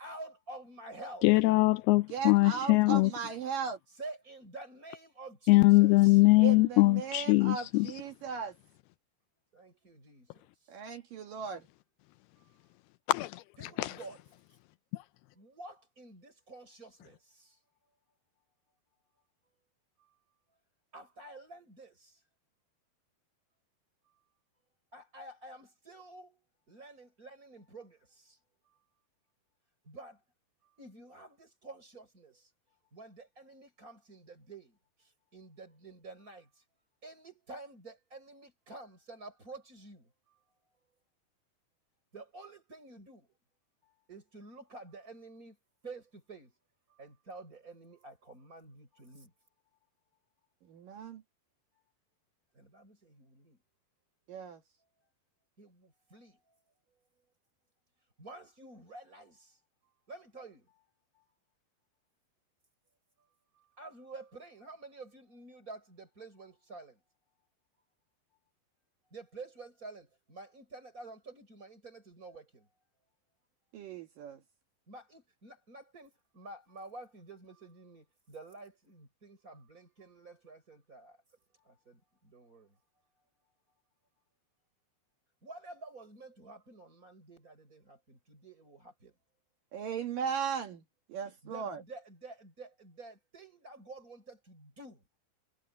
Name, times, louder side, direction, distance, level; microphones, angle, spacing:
voice 1, 0.0-1.3 4.0-6.2 9.5-10.8 12.4-12.5 13.6-14.2 15.3-17.6 20.0-20.1 20.9-22.2 24.9-28.4 29.8-30.2 30.8-32.5 32.9-36.6 37.0-40.4 42.1-43.3 43.8-45.6 45.8-46.5 46.9-49.3 52.5-53.6 55.6-56.4 58.2-59.6 60.1-60.8 61.1-61.2 63.5-67.0 69.1-72.7 74.9-81.2 81.6-82.7 85.4-89.1 91.4-95.0, right 2 dB, 20° right, 6.3 m, -50 dB
voice 2, 1.2-3.1 5.5-7.9 13.1-13.4 13.8-13.9, left 22 dB, 80° left, 2.4 m, -22 dB
voice 3, 2.1-3.8 6.4-8.5 10.7-11.7 50.7-51.2 54.3-54.6 73.7-74.4 89.7-90.8 91.1-91.8, right 7 dB, 60° right, 3.0 m, -37 dB
omnidirectional pair, 4.7 m